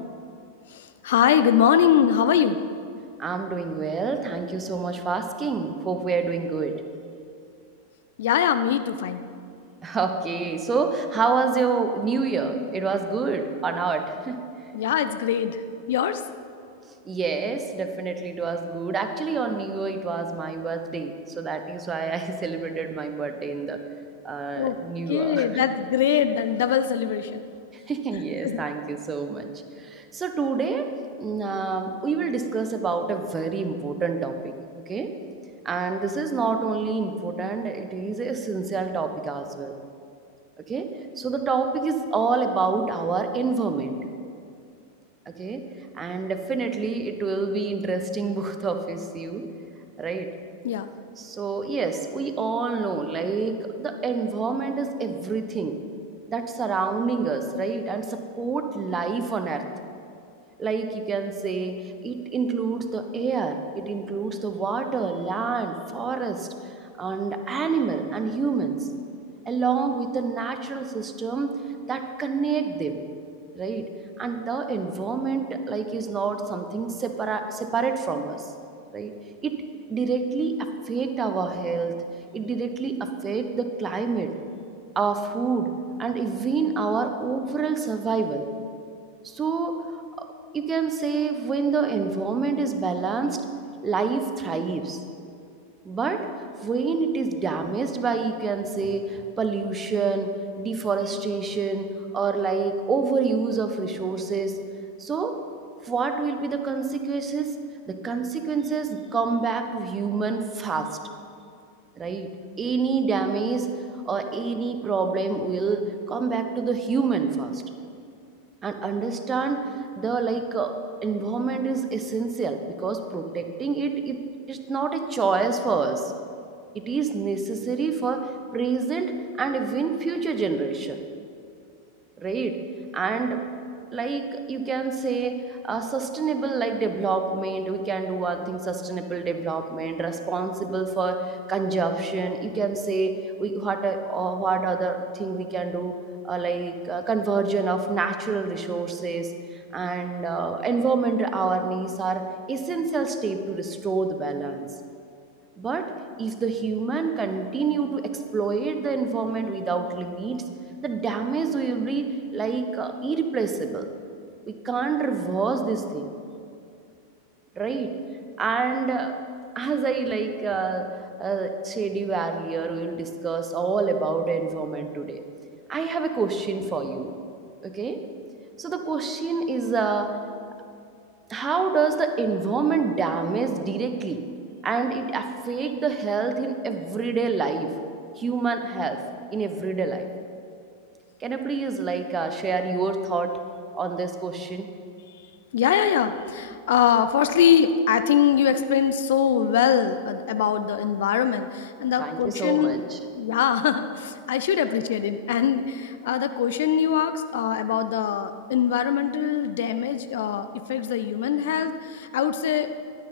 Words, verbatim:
Hi, good morning. How are you? I'm doing well. Thank you so much for asking. Hope we are doing good. Yeah, yeah, me too, fine. Okay, so how was your new year? It was good or not? Yeah, it's great. Yours? Yes, definitely it was good. Actually, on New Year it was my birthday, so that is why I celebrated my birthday in the uh, New Okay, Year. that's great. Then double celebration. Yes, thank you so much. So today mm, uh, we will discuss about a very important topic, okay? And this is not only important, it is a essential topic as well. Okay? So the topic is all about our environment. Okay? And definitely it will be interesting both of us you, right? Yeah. So yes, we all know like the environment is everything that's surrounding us, right? And support life on earth. Like you can say it includes the air, it includes the water, land, forest, and animal and humans, along with the natural system that connect them, right? And the environment like is not something separate separate from us, right? It directly affect our health, it directly affect the climate, our food, and even our overall survival. So uh, you can say when the environment is balanced, life thrives. But when it is damaged by, you can say, pollution, deforestation, or like overuse of resources, so what will be the consequences? The consequences come back to human fast, right? Any damage or any problem will come back to the human first. And understand the like uh, environment is essential because protecting it, it it's not a choice for us, it is necessary for present and even future generation, right? And like you can say uh, sustainable like development, we can do one thing: sustainable development responsible for consumption, you can say we what a- or what other thing we can do, uh, like uh, conversion of natural resources, and uh, environmental awareness are essential step to restore the balance. But if the human continue to exploit the environment without limits, the damage will be like uh, irreplaceable. We can't reverse this thing, right? And uh, as I like uh, uh, said you earlier, we will discuss all about environment today. I have a question for you. Okay, so the question is, uh, how does the environment damage directly and it affect the health in everyday life, human health in everyday life? Can you please like uh, share your thought on this question? Yeah, yeah, yeah. Uh, firstly, I think you explained so well uh, about the environment and the Thank you so much. question. Yeah, I should appreciate it. And uh, the question you asked uh, about the environmental damage uh, affects the human health, I would say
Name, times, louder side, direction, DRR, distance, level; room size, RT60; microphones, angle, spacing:
voice 1, 0.7-2.6 8.2-9.3 14.7-15.6 15.9-16.2 24.6-24.8 25.1-27.4 28.1-28.6 50.6-50.9 195.5-202.8 203.2-212.8, left 9 dB, 55° left, 11 dB, 0.4 m, -22 dB
voice 2, 3.2-6.8 9.8-14.4 17.0-23.8 24.2-25.6 27.7-29.5 29.8-30.9 31.2-34.5 34.9-35.1 35.6-39.7 40.7-40.9 41.2-44.0 45.3-45.6 45.9-49.4 50.0-50.3 51.2-55.8 56.3-59.6 60.6-61.8 62.0-66.5 67.0-68.9 69.5-71.6 71.9-73.0 73.5-73.9 74.2-78.5 78.9-79.1 79.4-79.6 79.9-82.0 82.3-84.3 85.0-85.7 86.0-88.5 89.2-93.4 93.8-95.0 95.8-96.3 96.6-101.9 102.1-104.6 105.0-105.4 105.8-107.5 107.9-111.0 112.0-112.3 112.6-113.7 114.1-117.6 118.6-119.7 120.0-120.7 121.0-124.2 124.5-126.1 126.9-129.1 129.4-131.0 132.2-132.6 132.9-133.4 133.9-146.0 146.2-154.7 155.6-155.9 156.2-160.4 160.8-163.9 164.5-166.1 167.6-167.9 168.4-169.2 169.6-170.9 171.2-175.2 175.7-177.1 177.6-178.0 178.6-180.1 181.3-184.2 184.6-187.7 188.2-189.0 189.3-190.1 191.2-193.4 193.7-194.7 202.0-203.0, right 4 dB, 20° right, 7 dB, 0.9 m, -27 dB
11.5 x 10.5 x 4.1 m, 2.5 s
figure-of-eight pair, 90°, 0 cm